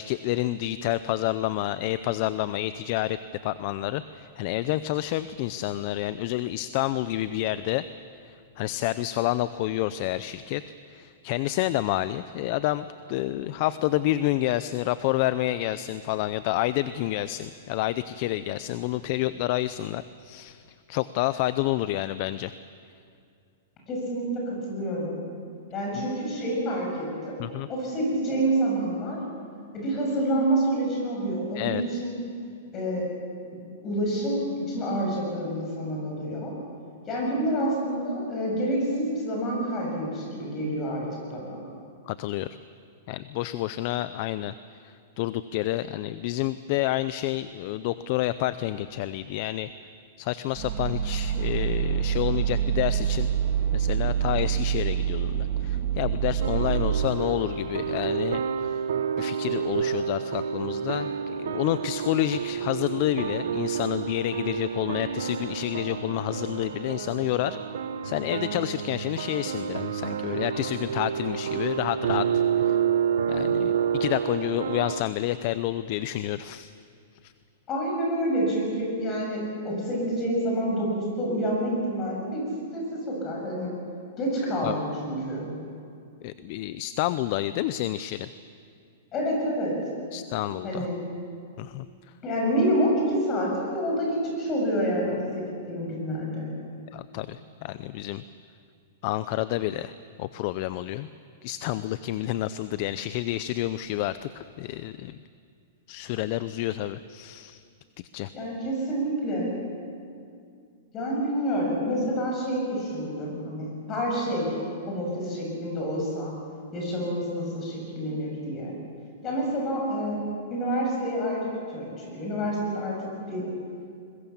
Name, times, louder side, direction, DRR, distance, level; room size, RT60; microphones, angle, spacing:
voice 1, 0.0-7.9 8.2-10.6 10.9-20.6 20.9-22.5 25.9-26.1 27.4-27.7 31.5-31.8 42.1-42.5 43.1-44.5 44.8-49.7 50.2-53.3 53.7-58.9 59.2-67.6 68.0-72.8 73.3-76.7 77.2-77.3 84.6-84.8 86.2-88.3 90.1-90.9 91.6-91.8 96.9-98.2 99.0-99.9 100.2-101.1 101.4-105.2 105.9-107.6 108.1-108.3, left 15 dB, 40° left, 14 dB, 0.5 m, -29 dB
voice 2, 23.9-25.2 25.7-27.3 27.7-29.2 29.7-32.1 32.7-33.0 33.8-36.5 37.1-41.0 41.3-41.6 77.7-83.7 84.2-85.5 89.1-89.8 90.6-91.0 92.2-96.5 108.3-109.5 110.9-114.5 114.9-116.3 116.7-118.7 119.2-120.2 120.5-122.9 123.3-123.5, right 1 dB, 25° left, -2 dB, 7.4 m, -28 dB
sound 1, 50.5-57.1, right 9 dB, 40° right, 2.7 m, -26 dB
sound 2, 56.4-75.0, right 7 dB, 85° right, 1.0 m, -29 dB
21.5 x 21.5 x 7.3 m, 2.4 s
supercardioid pair, 160°, 0 cm